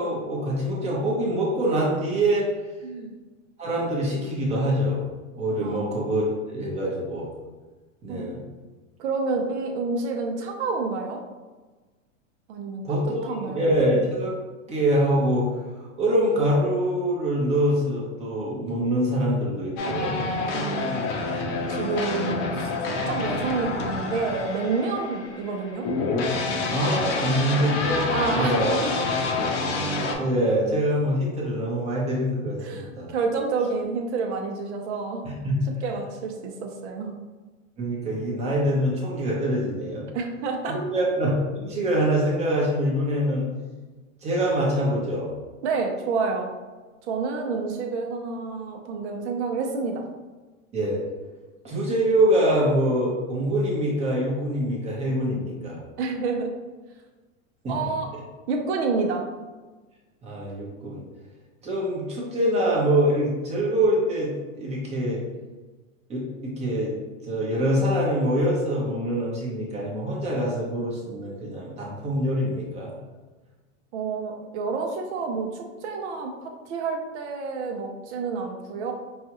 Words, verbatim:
뭐 같이 먹자 고기 먹고 난 뒤에 사람들이 시키기도 하죠. 오히려 뭐 아. 그거 해 가지고. 네. 음. 그러면 이 음식은 차가운가요? 아니면 보통 따뜻한가요? 예 차갑게 하고 얼음 가루를 넣어서 또 먹는 사람들도 있고. 지금 살짝 예상이 가는데 냉면이거든요. 네. 제가 뭐 힌트를 너무 많이 드린 것 같습니다. 결정적인 힌트를 많이 주셔서 쉽게 맞출 수 있었어요. 그러니까 이 나이 들면 총기가 떨어지네요. 그러면 음식을 하나 생각하시면 이번에는 제가 맞춰 보죠. 네 좋아요. 저는 음식을 하나 방금 생각을 했습니다. 예. 주재료가 뭐 공군입니까? 육군입니까? 해군입니까? 어 육군입니다. 아 육군. 좀 축제나 뭐 이렇게 즐거울 때 이렇게 이 이렇게 저 여러 사람이 모여서 먹는 음식입니까? 아니면 혼자 가서 먹을 수 있는 그냥 단품 요리입니까? 어 여럿이서 뭐 축제나 파티할 때 먹지는 않고요.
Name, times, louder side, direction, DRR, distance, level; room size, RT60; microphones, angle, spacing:
voice 1, 0.0-2.5 3.6-5.0 5.3-6.2 6.5-7.3 8.0-8.4 12.8-14.3 14.7-15.5 15.8-20.1 26.7-28.7 30.0-33.1 35.2-35.7 37.8-40.0 40.6-43.5 44.2-45.3 50.7-51.0 51.6-55.8 57.6-57.7 60.2-61.0 61.6-65.2 66.1-67.0 67.2-72.9, right 1 dB, 15° right, -5 dB, 0.9 m, -24 dB
voice 2, 2.8-3.1 5.6-5.9 8.1-8.3 9.0-11.2 12.5-13.0 13.2-13.6 20.5-21.0 21.7-25.9 28.1-29.1 32.6-35.2 35.8-37.1 40.1-40.8 45.6-46.5 47.0-50.0 56.0-56.5 57.7-58.1 58.5-59.2 73.9-78.9, right 4 dB, 55° right, 3 dB, 0.8 m, -29 dB
sound 1, 19.8-30.1, left 3 dB, 45° left, 0.7 m, -27 dB
5.2 x 2.4 x 2.9 m, 1.3 s
supercardioid pair, 145°, 40 cm